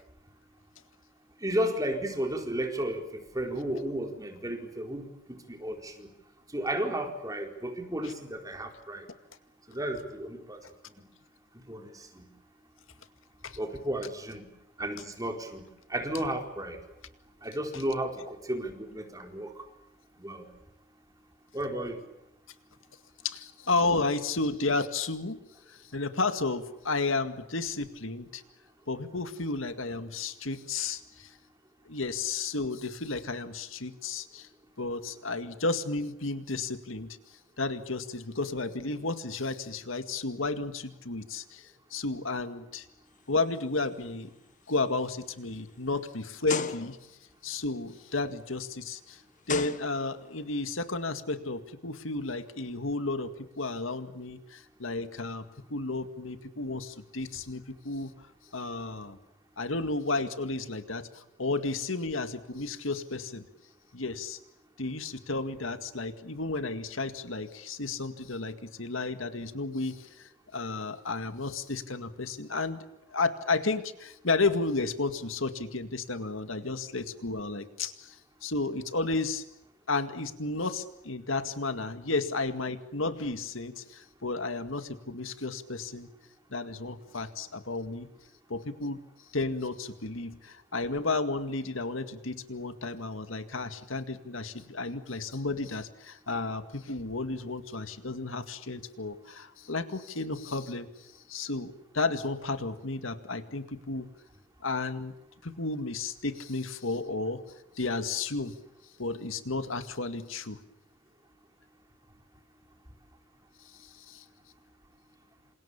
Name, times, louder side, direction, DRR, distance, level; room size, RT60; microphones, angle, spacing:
voice 1, 1.4-6.1 6.5-9.0 9.7-10.6 11.7-12.2 13.6-14.5 14.8-15.6 15.9-16.8 17.4-19.5 20.2-20.4 21.5-22.0, right 1 dB, 15° right, 4 dB, 4.3 m, -33 dB
voice 2, 23.2-25.4 25.7-28.4 28.9-31.3 31.9-34.5 34.8-37.2 37.6-42.9 43.3-44.3 44.7-47.0 47.4-49.2 49.5-55.5 55.7-58.1 58.5-59.2 59.6-63.5 63.9-64.4 64.8-79.4 79.9-86.1 86.5-88.1 88.5-89.0 89.3-104.1 104.6-105.1 105.4-107.4 107.8-108.6 109.0-110.6 113.8-114.2, left 3 dB, 80° left, 9 dB, 2.1 m, -32 dB
sound 1, 43.3-43.6 44.1-44.3 45.0-45.1 46.5-47.2 48.7-48.8 49.5-50.4, left 5 dB, 40° left, 1.6 m, -35 dB
28.0 x 28.0 x 7.2 m, 0.88 s
head